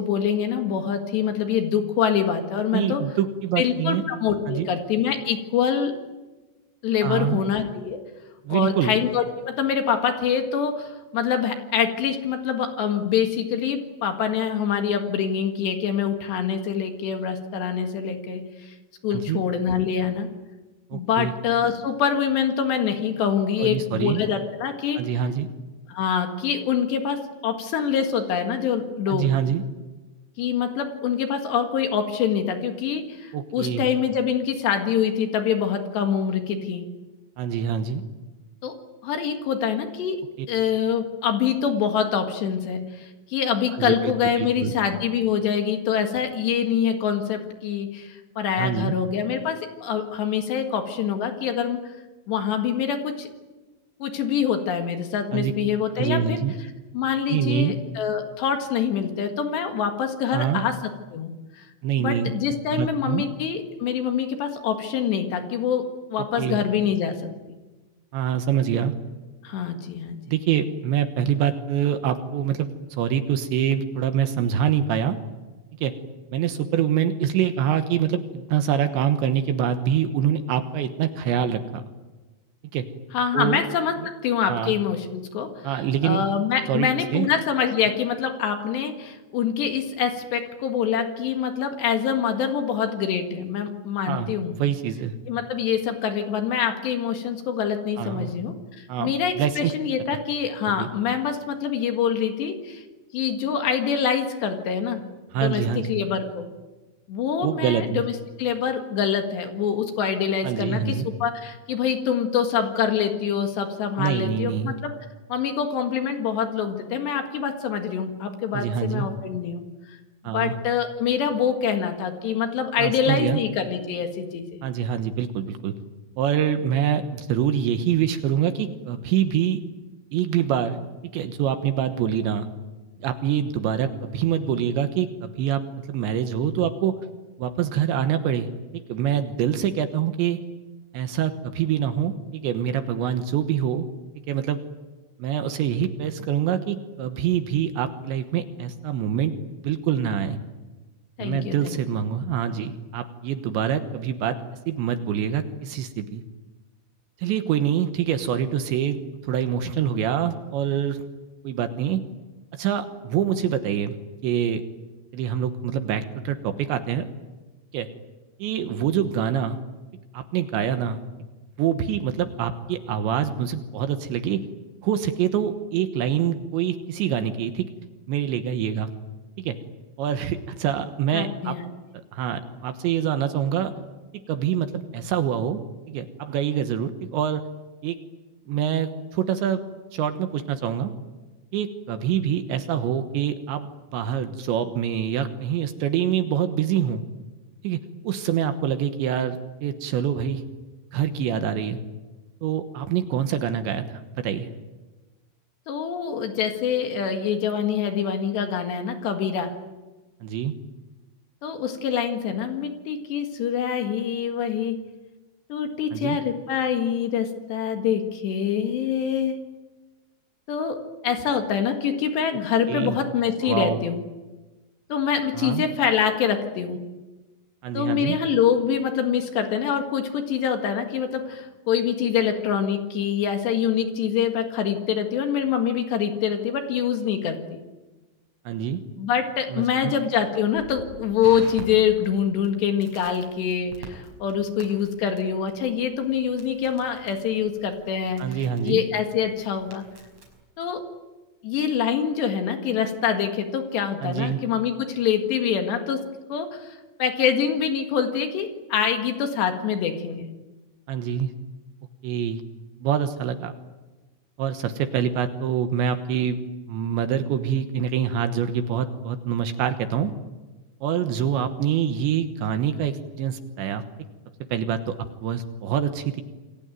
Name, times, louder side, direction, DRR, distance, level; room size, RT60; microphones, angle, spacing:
voice 1, 0.0-3.0 3.6-5.9 6.8-8.0 8.5-18.8 19.0-20.3 20.9-25.0 25.9-29.3 30.4-36.9 38.6-38.7 39.0-40.2 40.5-51.8 52.3-53.3 54.0-56.4 56.9-60.8 61.1-61.6 62.0-65.8 66.1-67.3 69.4-70.2 83.1-83.9 84.2-85.7 86.0-94.6 95.3-102.8 103.1-105.0 105.4-106.5 107.1-108.1 108.4-114.9 115.3-119.6 120.3-124.6 151.2-151.8 181.1-181.7 205.7-209.5 211.4-214.8 215.5-219.4 220.5-224.0 224.9-226.8 227.7-237.6 239.0-249.8 250.6-250.8 251.4-260.3, left 8 dB, 65° left, 6 dB, 3.5 m, -25 dB
voice 2, 2.7-4.0 4.5-4.7 7.0-7.4 8.4-8.9 19.1-19.4 20.9-21.3 23.6-24.2 25.0-25.5 29.1-29.6 33.3-33.9 37.4-38.0 43.8-44.1 44.4-44.7 48.6-48.9 55.3-55.5 56.0-56.5 57.3-57.7 60.3-60.6 61.8-62.3 62.7-63.2 66.4-66.6 68.1-68.9 70.3-75.2 75.8-75.9 76.3-81.8 82.7-82.9 83.3-83.6 84.5-84.7 85.6-86.2 86.7-87.3 94.1-94.3 94.6-95.1 98.0-98.3 98.9-99.7 100.8-100.9 105.3-105.9 107.4-108.0 110.4-111.1 114.0-114.7 118.5-119.1 120.2-120.5 122.8-123.4 124.6-125.7 126.2-129.6 130.1-130.8 131.1-132.5 133.0-137.0 137.4-138.5 138.7-140.4 140.9-143.9 144.3-144.6 145.2-149.4 149.6-150.4 151.2-154.4 154.7-156.2 157.2-161.0 161.4-162.0 162.5-164.0 164.2-164.6 165.1-167.1 167.7-167.9 168.4-169.6 170.1-171.0 171.6-174.4 174.8-177.7 178.1-178.9 179.4-179.6 180.0-181.6 182.1-183.7 184.3-185.6 185.9-187.4 187.8-188.0 188.5-189.6 189.9-190.9 191.5-197.0 197.6-200.4 200.9-201.8 202.4-204.5 210.2-210.5 215.9-216.2 222.7-223.0 223.4-223.8 225.4-225.7 227.6-228.2 238.5-238.8 239.5-239.9 248.2-248.8 254.0-254.4 260.9-261.3 262.0-262.4 262.8-263.5 264.4-266.4 266.7-270.1 270.8-273.8 274.5-276.2, right 9 dB, 70° right, 8 dB, 3.2 m, -25 dB
Crackle, 240.5-250.4, right 2 dB, 30° right, 5.9 m, -46 dB
28.5 x 22.0 x 9.2 m, 1.2 s
omnidirectional pair, 5.9 m